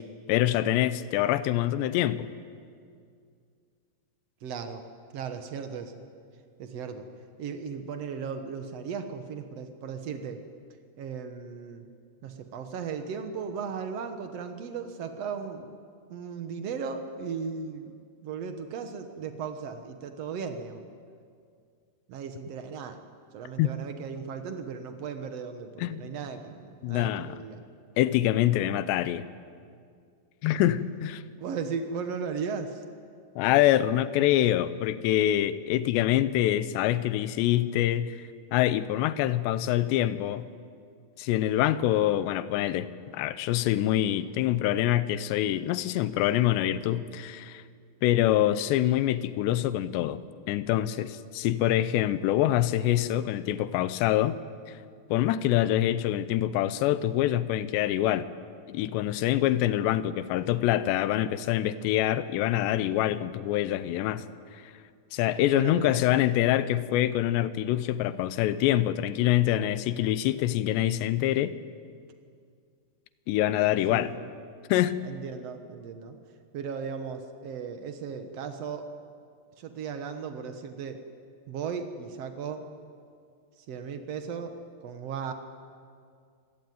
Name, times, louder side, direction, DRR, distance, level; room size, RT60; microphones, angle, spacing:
voice 1, 0.3-2.3 23.6-23.7 25.8-26.0 26.8-27.4 28.0-29.3 30.4-31.2 33.4-38.2 38.5-40.5 41.2-42.9 43.1-47.6 48.0-50.2 50.5-54.4 54.7-54.8 55.1-58.3 58.7-64.2 64.5-64.7 65.1-71.6 73.3-74.1 74.7-75.0, left 13 dB, 85° left, 14 dB, 3.0 m, -25 dB
voice 2, 4.4-4.8 5.1-5.9 6.6-7.1 7.4-10.4 11.0-11.8 12.2-15.8 16.1-17.9 18.2-20.9 22.1-23.0 23.3-27.6 31.4-32.8 65.5-66.0 73.9-74.3 75.0-76.2 76.5-78.9 79.6-81.0 81.5-82.6 83.6-84.6 84.8-85.3, right 6 dB, 85° right, 7 dB, 1.4 m, -36 dB
25.5 x 17.5 x 9.3 m, 2.2 s
omnidirectional pair, 4.9 m